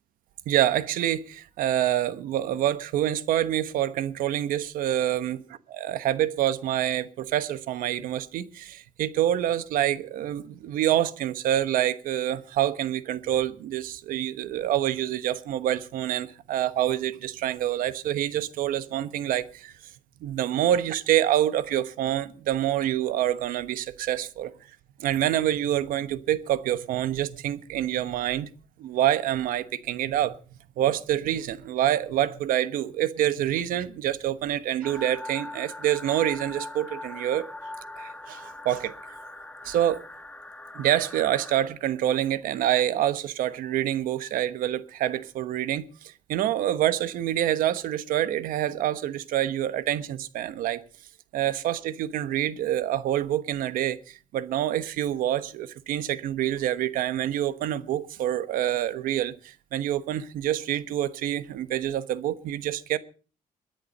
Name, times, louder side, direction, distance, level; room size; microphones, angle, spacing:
voice 1, 0.5-19.7 20.2-24.5 25.0-28.5 28.8-30.4 30.8-37.5 38.0-39.1 39.6-40.0 40.7-50.8 51.3-63.0, right 12 dB, 90° right, 1.2 m, -27 dB
sound 1, 34.8-41.6, left 2 dB, 10° left, 1.4 m, -41 dB
23.0 x 10.0 x 5.4 m
cardioid pair, 100°, 14 cm